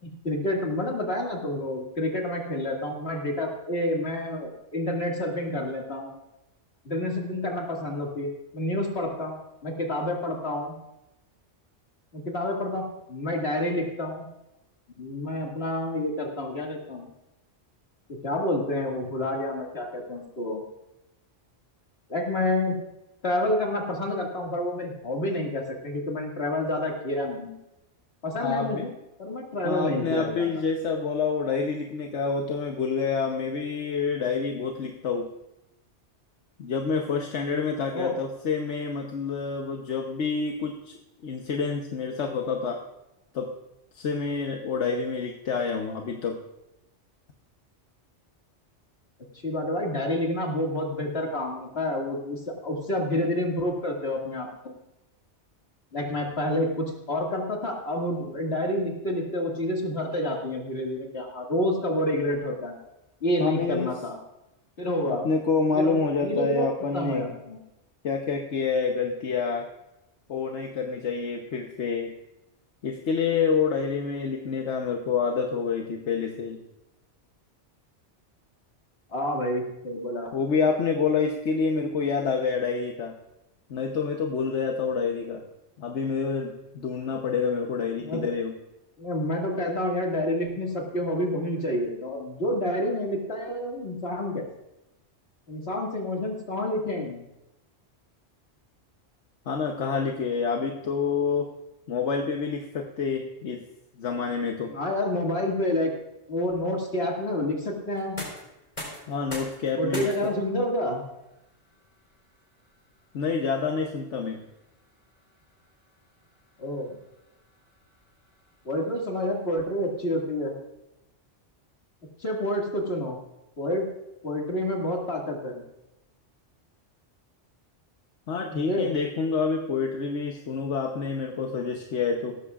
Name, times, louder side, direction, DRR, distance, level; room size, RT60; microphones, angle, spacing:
voice 1, 0.0-6.1 6.8-10.8 12.1-14.2 15.0-17.1 18.1-20.6 22.1-22.8 23.2-27.6 28.2-28.9 29.2-30.6 37.8-38.2 49.4-54.8 55.9-62.8 63.2-64.2 64.8-65.3 65.7-66.0 66.2-66.7 66.9-67.6 79.1-80.3 88.0-88.2 89.0-94.4 95.5-97.2 104.7-105.9 106.3-108.2 109.8-111.0 116.6-117.0 118.6-120.5 122.2-123.2 123.6-123.8 124.2-125.6 128.5-128.9, left 1 dB, 60° left, 0 dB, 2.4 m, -29 dB
voice 2, 28.4-28.8 29.6-35.3 36.6-40.9 41.2-42.8 43.3-43.5 43.9-46.4 63.4-63.9 65.1-67.2 68.0-69.7 70.3-72.1 72.8-76.6 80.3-83.2 83.7-85.4 85.8-88.6 99.5-101.5 101.9-103.6 104.0-104.7 109.1-110.3 113.1-114.4 128.3-132.4, left 5 dB, 80° left, 3 dB, 1.2 m, -28 dB
sound 1, 107.9-119.7, left 1 dB, 40° left, 4.3 m, -46 dB
17.0 x 13.5 x 2.4 m, 0.92 s
omnidirectional pair, 1.2 m